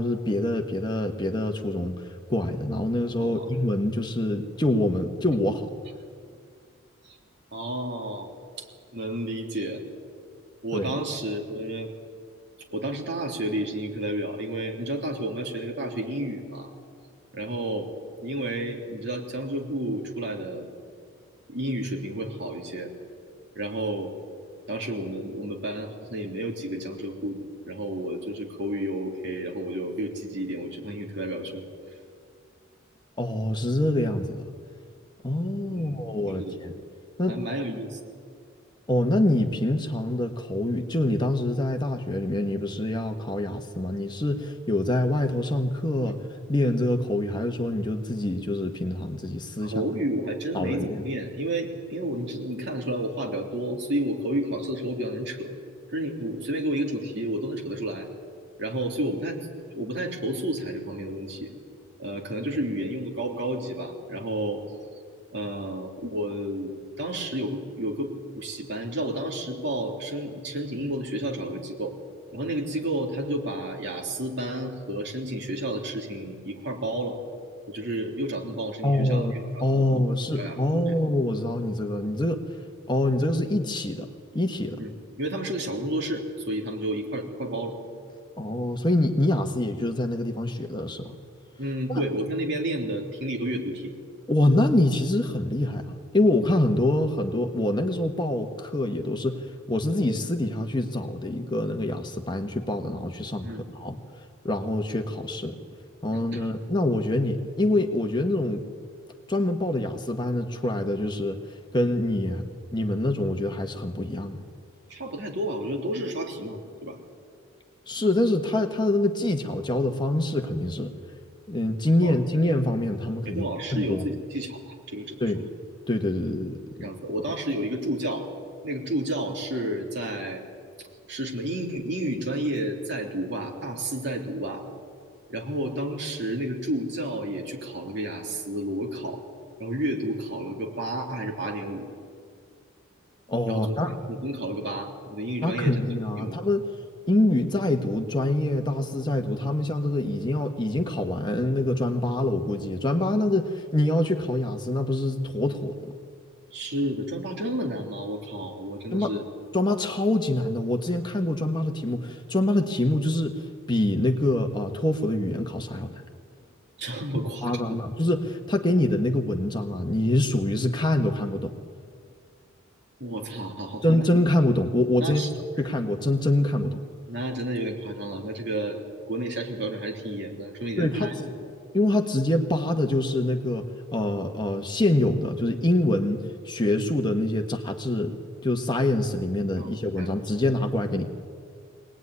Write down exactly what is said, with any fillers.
是别的别的别的初中过来的，然后那个时候英文就是就我们就我好，哦，能理解。我当对，时，我当时大学里是英语课代表，因为你知道大学我们要学那个大学英语嘛，然后因为你知道江浙沪出来的英语水平会好一些，然后当时我们我们班好像也没有几个江浙沪的，然后我就是口语又 OK，然后我就又积极一点，我去当英语课代表去了。哦，是这个样子的，哦，我的天，那还蛮有意思的。哦，那你平常的口语，就你当时在大学里面，你不是要考雅思吗？你是有在外头上课练这个口语，还是说你就自己就是平常自己私下口语我还真没怎么找人练？练，因为因为我你你看得出来我话比较多，所以我口语考试的时候我比较能扯，就是你我随便给我一个主题，我都能扯得出来。然后所以我不太我不太愁素材这方面的问题，呃，可能就是语言用的高不高级吧。然后呃，我当时有有个补习班，你知道我当时报申申请英国的学校找个机构，然后那个机构他就把雅思班和申请学校的事情一块儿包了，我就是又找他们帮我申请学校，又哦找他们帮我考雅哦，思这样。我知道你这个，你这个，哦，你这个是一体的，一体的。嗯，因为他们是个小工作室，所以他们就一块一块包了。哦，所以你你雅思也就是在那个地方学的是吧？嗯，对，我在那边练的听力和阅读题。哇，那你其实很厉害啊！因为我看很多很多，我那个时候报课也都是，我是自己私底下去找的一个那个雅思班去报的，然后去上课，然后然后去考试。然后呢，那我觉得你，因为我觉得那种专门报的雅思班的出来的，就是跟你你们那种，我觉得还是很不一样的。差不太多吧，我觉得都是刷题嘛，对吧？是，但是他他的那个技巧教的方式肯定是，嗯，经验经验方面他们肯定每个老师有自己更多。的技巧嘛，这个只能对说对对对对对对。这样子。我当时有一个助教，那个助教是在是什么英语英语专业在读吧，大四在读吧。然后当时那个助教也去考了个雅思裸考，然后阅读考了个八还是八点五，然后哦，那总总分考了个八。我的英语那专业成绩肯定啊，他们英语在读专业大四在读，他们像这个已经要已经考完那个专八了，我估计专八那个你要去考雅思，那不是妥妥的吗？是的，专八这么难吗？我靠，我真的是，专八专八超级难的，我之前看过专八的题目，专八的题目就是比那个呃托福的语言考试还要难。这么夸张吗？夸张的，就是他给你的那个文章啊，你属于是看都看不懂，我真操，真看不懂。我我之前那是去看过，真真看不懂。那真的有点夸张了。那这个国内筛选标准还是挺严的，说明你对，他直，的太因为他直接扒的就是那个呃呃现有的就是英文学术的那些杂志，就 Science 里面的一些文章，直接拿过来给你。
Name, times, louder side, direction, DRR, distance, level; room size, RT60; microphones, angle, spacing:
voice 1, 0.0-5.7 10.7-11.0 33.2-34.4 35.2-36.7 37.2-37.4 38.9-46.2 46.5-49.8 50.5-51.0 78.8-79.3 79.6-82.4 82.9-84.1 84.3-84.8 88.4-91.2 91.9-92.0 94.3-95.8 96.1-103.5 103.7-104.0 104.4-105.6 106.0-108.6 109.3-111.4 111.7-112.4 112.7-114.5 117.9-120.9 121.5-123.5 123.7-124.1 125.2-125.4 125.9-126.9 143.3-143.9 145.4-146.6 147.1-155.9 158.9-159.1 159.5-166.0 167.4-171.5 173.8-175.2 175.6-176.8 180.8-181.3 181.7-183.6 183.9-188.1 188.4-191.1, left 1 dB, 20° left, 5 dB, 1.3 m, -25 dB
voice 2, 7.5-8.3 8.6-8.7 8.9-9.8 10.6-11.9 12.7-16.7 17.3-17.9 18.2-20.7 21.5-22.9 23.5-24.1 24.7-27.4 27.7-31.6 35.7-36.1 36.4-36.6 37.3-38.0 49.6-55.5 55.9-58.1 58.6-59.4 59.7-61.5 62.0-64.6 65.3-66.7 67.0-71.9 72.3-77.2 77.7-79.4 79.7-79.9 80.4-80.8 84.8-84.9 85.2-87.7 91.6-93.9 103.4-103.7 106.1-106.5 114.9-117.0 122.0-122.1 123.2-125.3 126.8-128.3 128.6-130.4 130.8-134.6 135.3-139.2 139.6-141.9 143.4-145.8 146.2-146.4 156.5-159.2 166.8-167.8 173.0-174.1 175.0-175.3 177.1-181.1 181.4-181.5 189.6-190.1, right 1 dB, 55° right, 1 dB, 3.3 m, -31 dB
23.0 x 19.0 x 9.7 m, 2.2 s
head